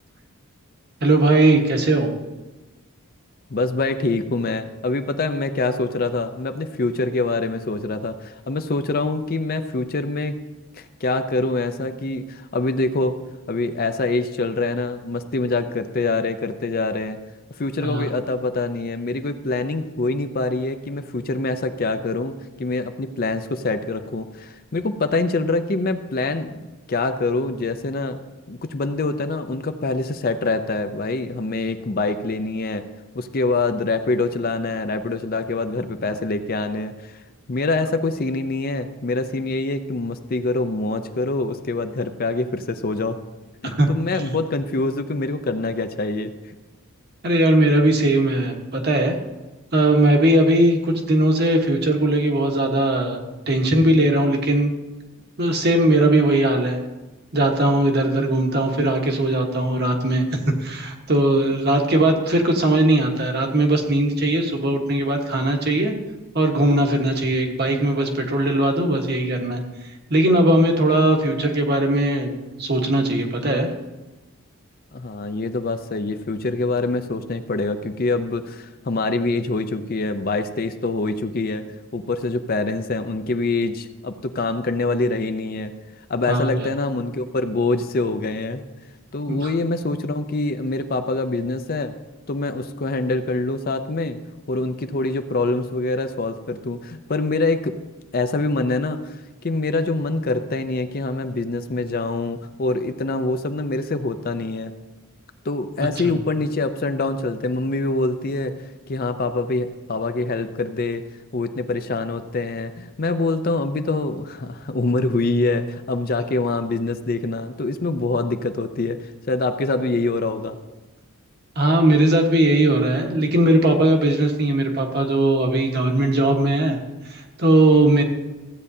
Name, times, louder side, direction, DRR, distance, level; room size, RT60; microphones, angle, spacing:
voice 1, 1.0-2.1 17.8-18.0 43.6-43.9 47.2-49.2 49.7-54.7 55.4-56.8 57.3-60.3 60.6-65.9 66.3-69.6 70.1-72.3 72.6-73.7 86.3-86.7 89.3-89.4 106.0-106.1 121.6-126.8 127.1-128.0, right 1 dB, 45° right, 2 dB, 1.2 m, -19 dB
voice 2, 3.5-10.3 10.7-13.2 13.5-17.2 17.6-26.6 26.9-28.2 28.5-32.8 33.1-37.2 37.5-43.2 43.6-46.6 74.9-81.6 81.9-85.7 86.1-88.6 89.1-91.9 92.3-94.2 94.5-97.8 98.1-104.7 105.4-108.5 108.9-111.0 111.3-119.0 119.3-120.6, left 3 dB, 40° left, 9 dB, 0.5 m, -25 dB
15.0 x 8.6 x 2.7 m, 1.1 s
head